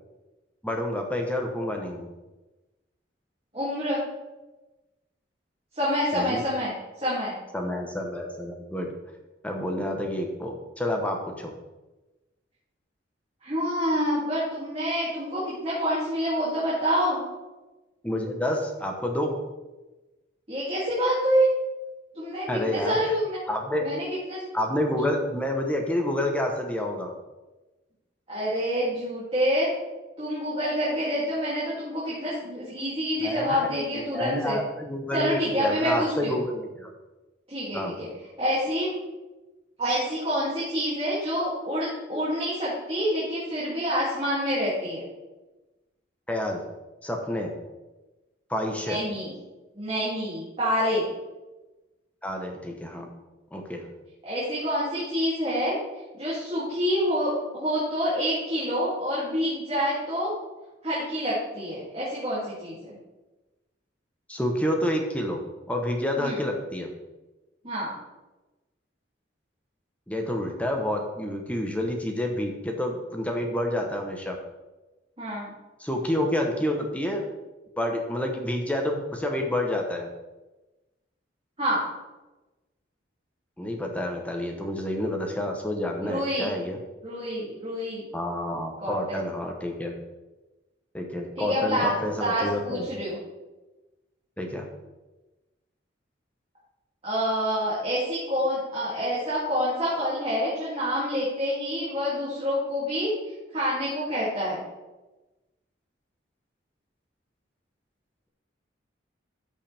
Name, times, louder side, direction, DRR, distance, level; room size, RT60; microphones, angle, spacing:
voice 1, 0.6-2.1 6.1-6.4 7.5-8.9 9.4-11.5 18.0-19.4 22.5-23.0 23.5-23.8 24.5-27.1 33.2-33.6 33.9-36.9 37.7-38.0 46.3-46.6 47.0-47.5 48.5-49.0 52.2-53.1 53.5-53.9 64.3-66.9 70.1-74.4 75.8-77.2 77.8-80.1 83.6-86.8 88.1-89.9 90.9-92.9 94.4-94.7, left 1 dB, 5° left, 2 dB, 1.0 m, -29 dB
voice 2, 3.5-4.0 5.7-6.7 7.0-7.3 13.4-17.2 20.5-21.5 22.1-23.4 23.8-24.5 25.0-25.2 28.3-29.7 30.2-34.6 35.1-36.3 37.5-38.1 38.4-38.9 39.8-45.0 48.9-49.3 49.7-51.1 54.2-55.7 56.1-60.3 60.8-62.9 66.2-66.4 67.6-67.9 75.2-75.5 81.6-81.8 86.0-86.5 87.0-88.0 88.8-89.2 91.4-93.2 97.0-103.1 103.5-104.6, equal, 30° right, -9 dB, 2.7 m, -27 dB
14.0 x 5.3 x 3.5 m, 1.1 s
head